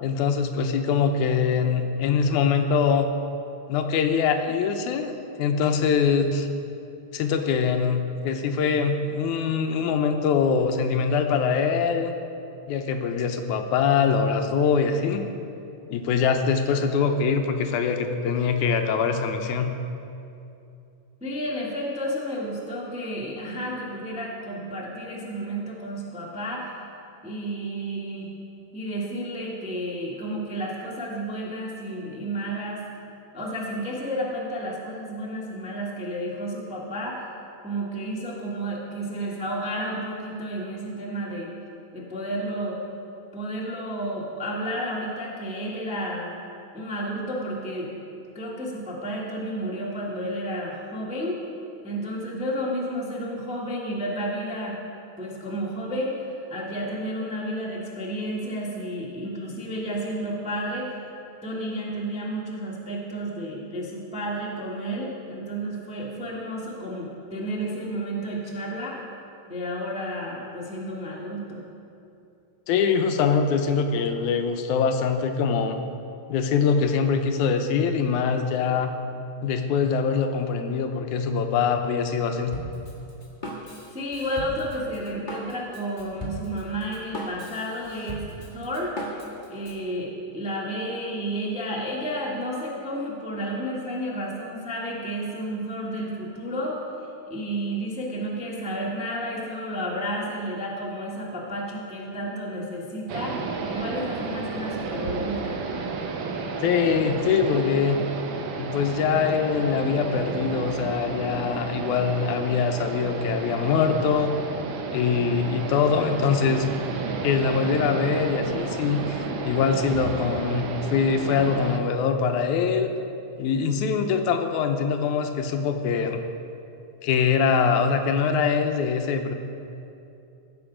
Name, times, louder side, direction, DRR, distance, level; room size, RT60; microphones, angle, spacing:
voice 1, 0.0-3.1 3.7-5.1 5.4-6.5 7.1-12.1 12.7-15.3 15.9-19.7 72.7-75.8 76.3-78.9 79.4-82.5 106.6-108.0 108.6-114.3 114.9-116.7 117.2-122.9 123.4-126.2 127.0-129.3, left 6 dB, 90° left, 6 dB, 2.2 m, -23 dB
voice 2, 21.2-26.7 27.2-28.3 28.7-32.8 33.3-37.3 37.6-41.5 41.9-42.8 43.3-46.3 46.7-47.9 48.3-51.4 51.8-54.8 55.2-60.9 61.4-69.0 69.5-71.6 83.9-88.2 88.5-89.0 89.5-96.8 97.3-103.4 103.7-105.6, equal, 5° right, -4 dB, 0.6 m, -31 dB
Drum kit, 82.5-89.8, left 1 dB, 30° left, 0.9 m, -38 dB
sound 1, 103.1-121.8, right 4 dB, 90° right, 1.0 m, -32 dB
17.0 x 6.7 x 5.0 m, 2.7 s
omnidirectional pair, 3.4 m